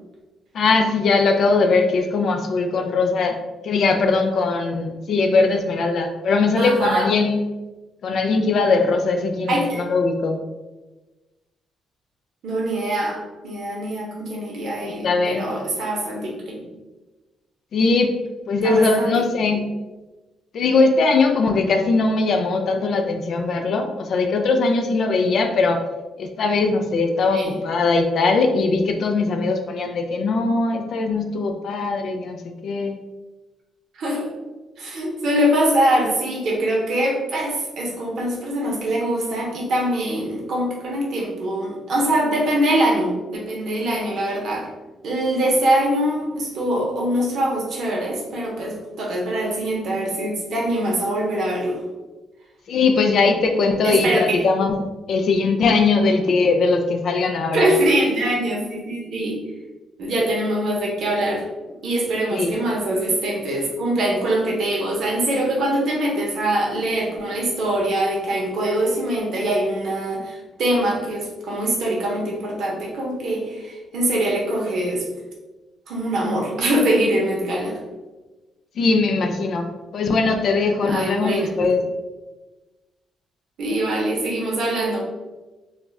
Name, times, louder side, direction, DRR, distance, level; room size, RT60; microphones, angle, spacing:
voice 1, 0.5-3.4 3.6-7.4 8.0-10.4 14.8-15.4 17.7-18.1 18.5-19.6 20.5-25.8 26.2-33.0 52.7-54.8 55.1-57.7 62.3-62.6 78.8-79.7 79.9-81.8, left 3 dB, 65° left, 5 dB, 0.3 m, -20 dB
voice 2, 6.6-7.1 9.5-9.8 12.4-16.6 18.6-19.2 27.3-27.6 34.0-34.3 34.8-44.7 45.0-51.8 53.8-54.4 57.5-59.4 60.0-61.4 61.8-75.0 75.9-77.8 80.8-81.5 83.6-85.0, right 1 dB, 70° right, -1 dB, 0.8 m, -23 dB
2.4 x 2.0 x 3.2 m, 1.2 s
supercardioid pair, 60°, 0 cm